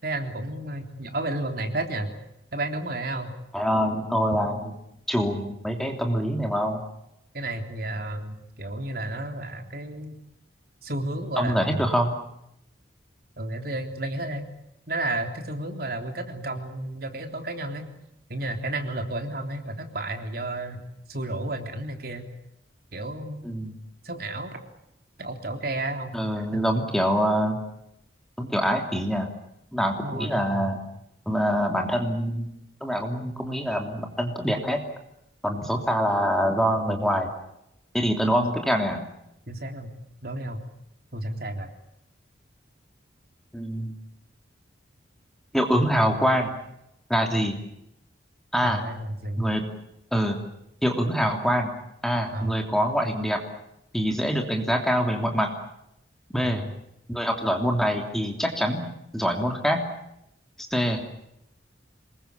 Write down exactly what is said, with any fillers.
Thế anh cũng ờ, giỏi về lĩnh vực này phết nha. Đáp án đúng rồi đấy không? Trời ơi, tôi là chủ mấy cái tâm lý này mà ông. Cái này thì ờ, kiểu như là nó là cái xu hướng gọi Ông giải thích là, được không? ừ, để tôi, tôi đang giải thích đây. Nó là cái xu hướng gọi là quy kết thành công do cái yếu tố cá nhân ấy, kiểu như là khả năng nỗ lực của bản thân ấy, và thất bại là do xui rủi hoàn cảnh này kia, kiểu Ừ. sống ảo, chỗ chỗ tre á không. Ừ, giống kiểu ờ, giống kiểu ái tỷ nhỉ. Lúc nào cũng nghĩ Ui, là, là bản thân, lúc nào cũng cũng nghĩ là bản thân tốt đẹp hết, còn xấu xa là do người ngoài. Thế thì tôi đố ông tiếp theo nè. chính xác không? Đón đi không? Tôi sẵn sàng rồi. Ừ. Hiệu ứng hào quang là gì? Hào A. quang là gì? Người ừ. Hiệu ứng hào quang. A. Ờ, Người có ngoại hình đẹp thì dễ được đánh giá cao về mọi mặt. B. ờ, Người học giỏi môn này thì chắc chắn giỏi môn khác. C.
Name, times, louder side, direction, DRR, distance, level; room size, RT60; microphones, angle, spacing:
voice 1, 0.0-2.1 2.5-3.4 7.3-10.2 10.8-11.9 13.4-14.5 14.9-17.9 18.3-22.3 22.9-23.5 24.0-24.6 25.2-26.6 30.0-30.7 38.3-38.5 39.5-39.9 40.2-40.6 41.1-41.7 48.6-49.5 52.3-52.6 56.4-56.7, right 2 dB, 55° right, 5 dB, 3.6 m, -32 dB
voice 2, 3.5-4.7 5.1-6.8 11.4-12.2 23.4-23.8 26.1-27.6 28.4-29.3 29.7-30.8 31.3-32.5 32.8-34.8 35.4-37.3 37.9-39.0 43.5-43.9 45.5-46.5 47.1-47.6 48.5-48.8 49.4-49.7 50.1-50.4 50.8-51.7 52.0-53.4 53.9-55.5 56.3-56.7 57.1-58.9 59.1-59.8 60.6-61.0, equal, ahead, 3 dB, 3.0 m, -25 dB
26.0 x 22.0 x 8.5 m, 0.80 s
head